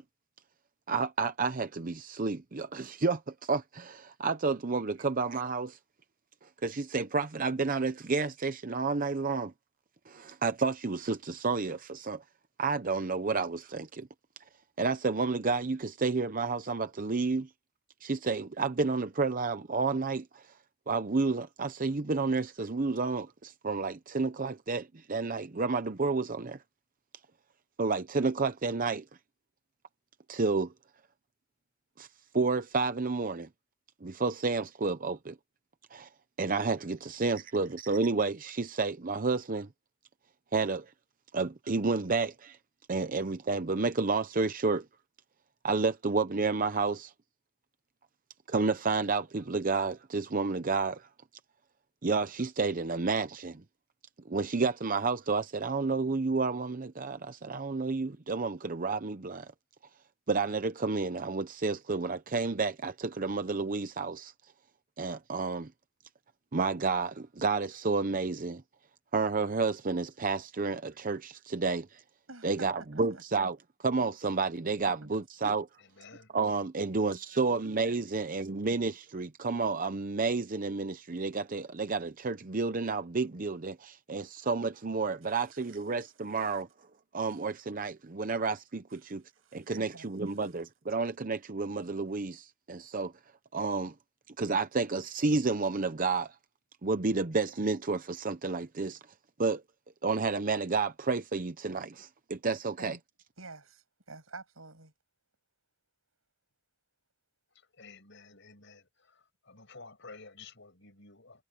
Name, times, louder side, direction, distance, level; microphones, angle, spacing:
voice 1, 0.9-5.8 6.6-9.5 10.1-12.2 12.6-14.1 14.8-17.5 18.0-20.4 20.9-26.6 27.8-29.0 30.3-30.7 32.0-32.1 32.3-33.5 34.0-35.3 35.9-36.1 36.4-39.7 40.5-40.9 41.3-42.6 42.9-44.8 45.6-47.1 48.5-51.1 52.0-53.6 54.3-59.5 60.3-64.3 65.0-65.7 66.5-68.6 69.1-72.0 72.4-73.6 73.8-75.7 76.3-86.7 87.1-89.2 89.5-93.1 93.5-93.9 94.4-96.3 96.8-99.0 99.4-99.6 100.0-103.0, right 4 dB, 40° right, 0.7 m, -30 dB
voice 2, 72.3-73.2 75.0-75.1 85.3-86.0 86.4-86.6 87.3-87.4 89.0-89.2 89.4-90.1 102.8-103.0 103.4-104.9, right 3 dB, 90° right, 7.1 m, -49 dB
voice 3, 75.8-76.3 107.5-111.4, left 4 dB, 60° left, 7.7 m, -52 dB
head